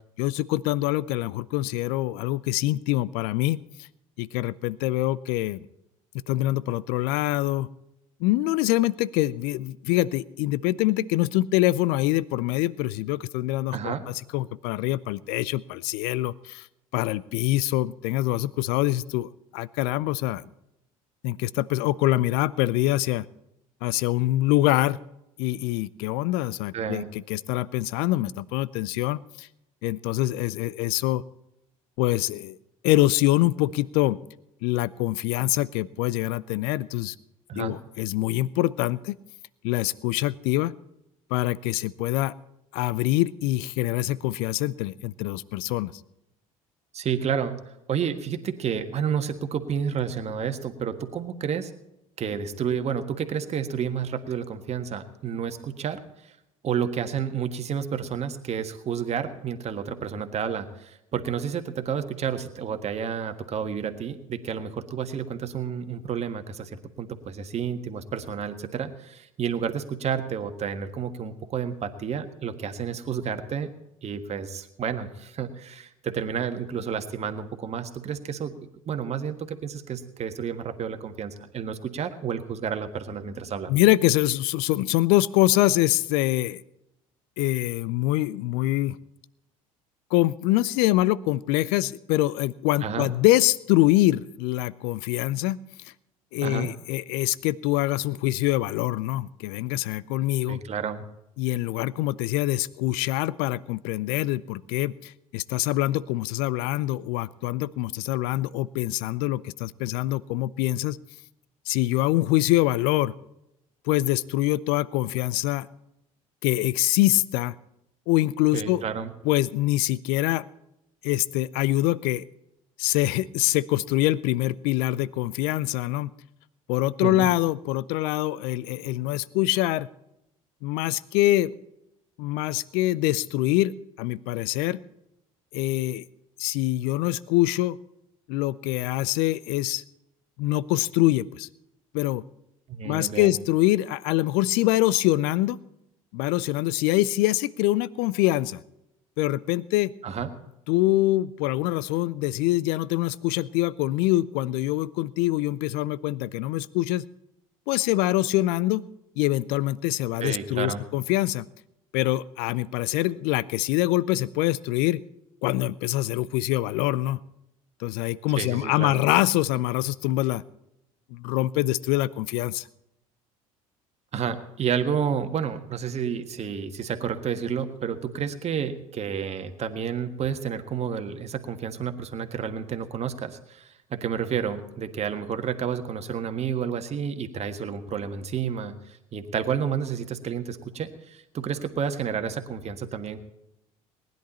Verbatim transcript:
Yo estoy contando algo que a lo mejor considero algo que es íntimo para mí y que de repente veo que estás mirando para otro lado. No necesariamente que, fí fíjate, independientemente que no esté un teléfono ahí de por medio, pero si veo que estás mirando a lo mejor Ajá. así como que para arriba, para el techo, para el cielo, para el piso, tengas los brazos cruzados, dices tú: "Ah, caramba, o sea, ¿en qué está pens?". O con la mirada perdida hacia hacia un lugar y y, ¿qué onda? O sea, Sí. ¿qué qué qué estará pensando? ¿Me está poniendo atención? Entonces, es e eso, pues, eh, erosiona un poquito la confianza que puedes llegar a tener. Entonces, digo, Ajá. es muy importante la escucha activa para que se pueda abrir y generar esa confianza entre entre dos personas. Sí, claro. Oye, fíjate que, bueno, no sé tú qué opinas relacionado a esto, pero ¿tú cómo crees que destruye, bueno, tú qué crees que destruye más rápido la confianza? ¿No escuchar o lo que hacen muchísimas personas que es juzgar mientras la otra persona te habla? Porque no sé si te ha tocado escuchar o, si te, o te haya tocado vivir a ti, de que a lo mejor tú vas y le cuentas un, un problema que hasta cierto punto pues es íntimo, es personal, etcétera, y en lugar de escucharte o tener como que un poco de empatía, lo que hacen es juzgarte y pues bueno. Te termina incluso lastimando un poco más. ¿Tú crees que eso, bueno, más bien tú qué piensas que, es, que destruye más rápido la confianza? ¿El no escuchar o el juzgar a las personas mientras hablan? Mira que se so son son dos cosas, este, eh, muy muy Com no sé si llamarlo complejas, pero en cuanto a Ajá, destruir la confianza, eh, ajá. e es que tú hagas un juicio de valor, ¿no? Que vengas acá Sí, conmigo claro. y en lugar, como te decía, de escuchar para comprender el por qué estás hablando como estás hablando, o actuando como estás hablando, o pensando lo que estás pensando, o cómo piensas, si yo hago un juicio de valor, pues destruyo toda confianza que exista, o Sí, incluso, claro. pues ni siquiera, este, ayudo a que se se construya el primer pilar de confianza, ¿no? Por otro Ujú. lado por otro lado, el el el no escuchar, más que más que destruir, a mi parecer, eh, si yo no escucho, lo que hace es no construye, pues, pero Mm, más que okey. destruir, a a lo mejor sí va erosionando, va erosionando. Si hay si ya se creó una confianza, pero de repente Ajá. tú, por alguna razón, decides ya no tener una escucha activa conmigo, y cuando yo voy contigo, yo empiezo a darme cuenta que no me escuchas, pues se va erosionando y eventualmente se va a Sí, destruir esa claro. confianza. Pero a mi parecer, la que sí de golpe se puede destruir cuando empiezas a hacer un juicio de valor, ¿no? Entonces ahí como Sí, si sí, a sí, claro. amarrazos, amarrazos tumbas la rompes, destruyes la confianza. Ajá, y algo, bueno, no sé si si si sea correcto decirlo, pero, ¿tú crees que que también puedes tener como el esa confianza en una persona que realmente no conozcas? ¿A qué me refiero? De que a lo mejor acabas de conocer a un amigo o algo así y traes algún problema encima y tal cual nomás necesitas que alguien te escuche, ¿tú crees que puedas generar esa confianza también?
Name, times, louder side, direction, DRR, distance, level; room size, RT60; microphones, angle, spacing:
voice 1, 0.2-3.6 4.2-5.7 6.3-7.7 8.2-14.0 14.3-16.7 16.9-20.4 21.2-23.3 23.8-25.0 25.4-27.0 27.3-29.5 29.8-31.2 32.0-32.6 32.8-34.2 34.6-37.1 37.6-39.2 39.6-40.7 41.3-42.3 42.7-45.9 83.7-86.6 87.4-89.0 90.1-95.6 96.3-100.6 101.4-111.0 111.7-113.1 113.9-115.7 116.4-117.5 118.1-118.8 119.2-120.4 121.0-122.2 122.8-126.1 126.7-129.9 130.6-131.5 132.2-133.7 134.0-134.8 135.5-136.0 136.4-137.8 138.3-139.8 140.4-141.5 141.9-142.2 142.8-145.6 146.1-148.6 149.2-149.9 150.7-157.1 157.7-158.8 159.2-161.5 161.9-165.0 165.4-167.2 167.8-170.4 171.1-172.6, left 16 dB, 60° left, 21 dB, 0.6 m, -24 dB
voice 2, 13.7-14.0 26.7-27.1 37.5-37.8 46.9-51.7 52.2-56.3 56.6-73.7 74.0-78.6 78.9-83.7 92.8-93.1 96.4-96.7 100.5-101.0 118.5-119.1 127.0-127.3 142.7-143.3 150.0-150.3 160.2-160.8 168.4-169.0 174.1-193.2, right 7 dB, 40° right, 7 dB, 1.5 m, -30 dB
19.0 x 10.5 x 4.3 m, 0.85 s
figure-of-eight pair, 60°, 18 cm